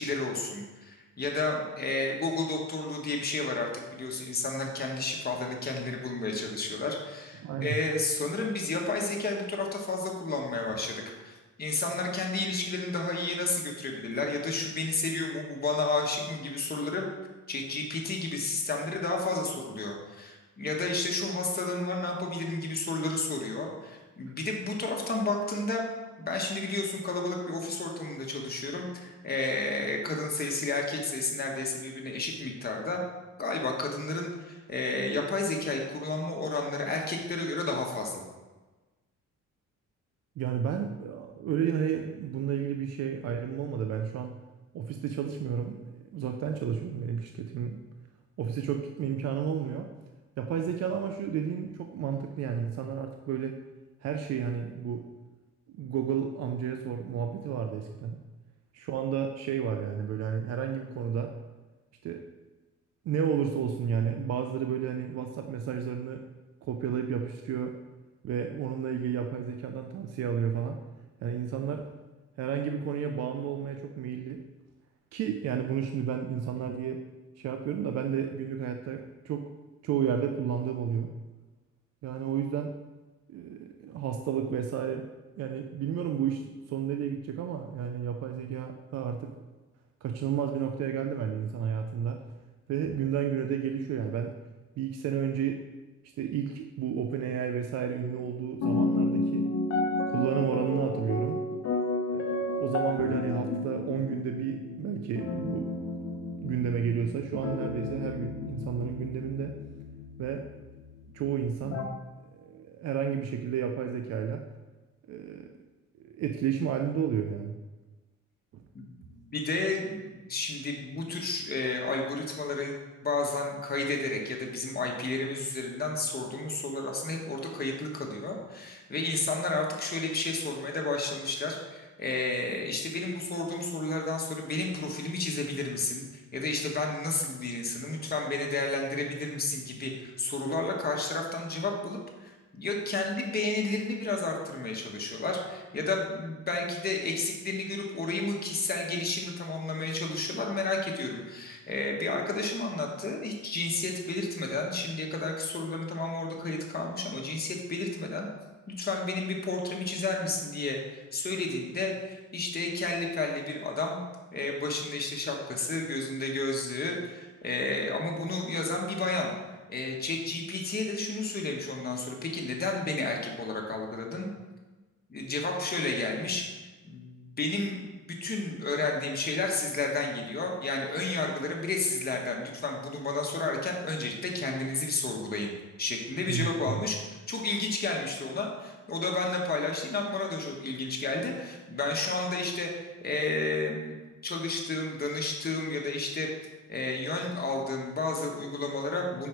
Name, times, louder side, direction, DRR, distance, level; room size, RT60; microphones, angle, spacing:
voice 1, 0.0-17.1 17.5-25.8 26.2-33.0 33.4-38.2 118.7-136.0 136.3-158.3 158.7-164.0 164.3-169.3 169.7-174.3 175.1-176.4 176.8-185.5 185.8-187.0 187.3-193.9 194.2-196.3 196.7-199.3, left 3 dB, 30° left, 1 dB, 1.3 m, -32 dB
voice 2, 7.4-7.8 40.4-44.3 44.7-47.8 48.4-49.9 50.4-53.6 54.0-55.1 55.8-58.2 58.7-61.3 62.0-62.2 63.1-66.2 66.6-67.8 68.2-70.8 71.2-71.9 72.4-74.4 75.1-77.0 77.4-79.5 79.8-81.1 82.0-82.7 83.3-85.1 85.4-89.3 90.0-92.2 92.7-94.3 94.8-95.6 96.2-99.4 100.1-101.4 102.1-105.7 106.4-109.6 110.2-110.5 111.1-111.8 112.4-114.4 115.1-115.5 116.0-117.6 118.5-118.6 186.3-186.8, right 8 dB, 60° right, 5 dB, 0.5 m, -32 dB
sound 1, 98.0-111.8, left 2 dB, 55° left, 0.9 m, -32 dB
5.2 x 4.8 x 4.5 m, 1.2 s
cardioid pair, 90°, 30 cm